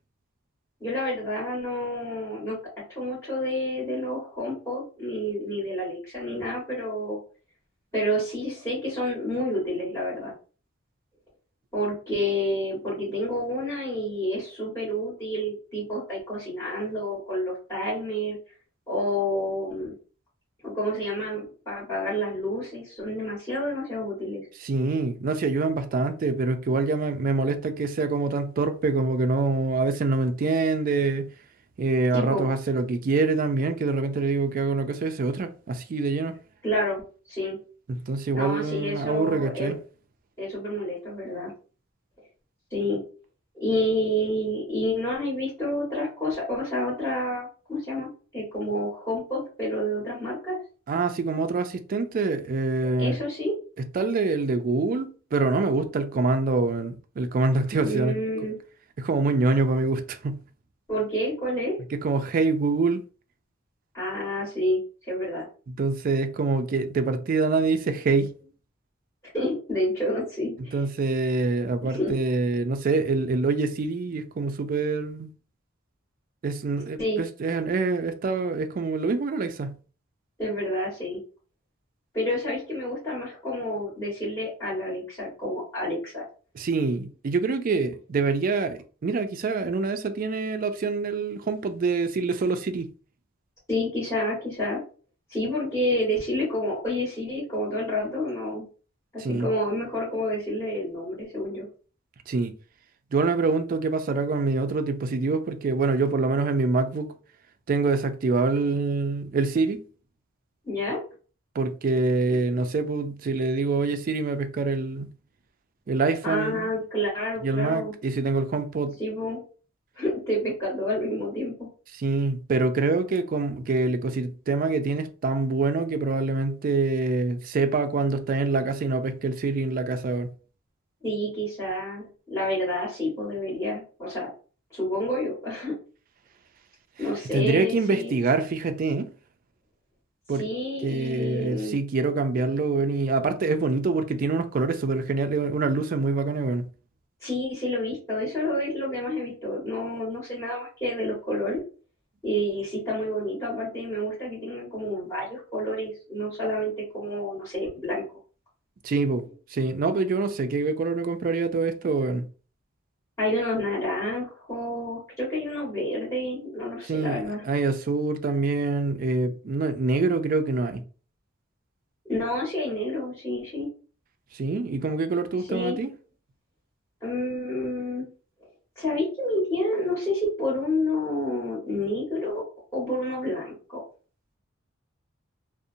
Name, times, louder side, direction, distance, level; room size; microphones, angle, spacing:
voice 1, 0.8-2.6 2.9-7.2 7.9-10.3 11.7-18.4 18.9-19.9 20.6-24.5 32.1-32.5 36.6-37.0 37.3-37.6 38.3-39.7 40.4-41.5 42.7-43.0 43.6-50.6 53.0-53.5 57.8-58.6 60.9-61.8 63.9-64.8 65.1-65.5 69.3-70.8 71.8-72.2 77.0-77.2 80.4-81.2 82.1-86.2 93.7-94.8 95.3-98.7 99.1-101.7 110.6-111.0 116.2-117.9 119.0-119.4 119.9-121.7 131.0-134.3 134.7-135.7 137.0-138.1 140.4-141.8 147.2-151.6 152.2-158.0 163.2-167.4 172.1-173.7 175.5-175.8 177.0-178.1 178.8-182.4 182.7-183.8, left 1 dB, 15° left, 1.3 m, -29 dB
voice 2, 24.6-31.3 31.8-36.3 37.9-39.8 50.9-53.2 53.9-58.1 59.0-60.4 61.9-63.0 65.7-68.3 70.7-75.3 76.4-79.8 86.6-92.9 99.2-99.5 102.3-102.5 103.1-107.1 107.7-109.8 111.6-115.1 115.9-116.7 117.4-119.0 122.0-130.3 137.3-139.1 140.3-140.4 140.8-146.6 158.8-162.2 166.9-170.8 174.3-175.9, right 3 dB, 45° right, 0.3 m, -25 dB
2.7 x 2.1 x 2.6 m
head